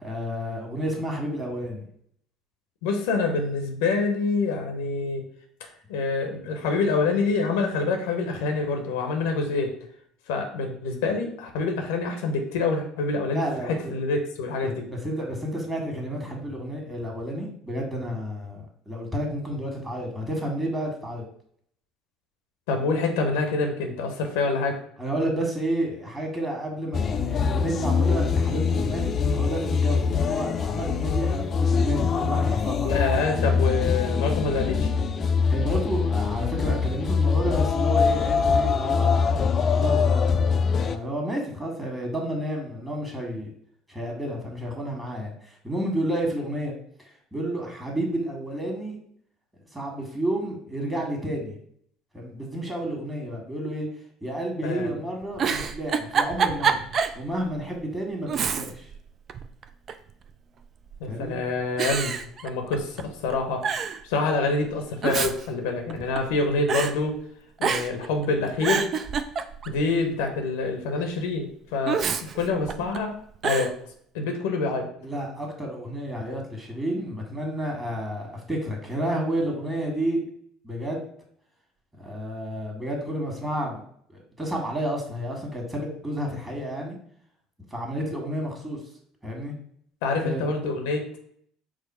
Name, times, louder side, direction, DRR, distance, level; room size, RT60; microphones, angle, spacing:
voice 1, 0.0-1.8 13.3-13.9 14.6-21.3 25.0-33.0 35.5-39.2 39.7-43.5 43.9-46.7 47.0-49.0 49.7-51.6 52.1-53.9 54.2-56.9 57.1-58.9 61.0-61.4 75.0-80.2 80.6-81.0 82.0-83.8 84.1-87.0 87.7-88.8 89.2-89.5 90.2-90.5, right 1 dB, 15° right, 0 dB, 1.6 m, -31 dB
voice 2, 2.8-5.2 5.6-9.7 10.3-14.8 22.7-24.8 32.8-34.9 54.6-55.0 61.0-62.2 62.4-63.6 64.0-67.2 67.6-68.9 69.7-73.2 73.4-73.7 74.1-74.9 90.0-91.2, left 3 dB, 70° left, 4 dB, 0.7 m, -26 dB
sound 1, 26.9-41.0, left 5 dB, 40° left, 0.3 m, -23 dB
Giggle, 55.2-57.2 57.6-57.7 58.3-59.0 59.3-60.1 60.9-61.3 61.8-63.0 63.3-63.4 63.6-64.0 64.8-66.4 66.7-66.9 67.6-68.1 68.4-69.8 71.9-73.0 73.4-73.7, right 6 dB, 45° right, 0.3 m, -27 dB
4.8 x 2.0 x 4.2 m, 0.63 s
hypercardioid pair, 65°, 0 cm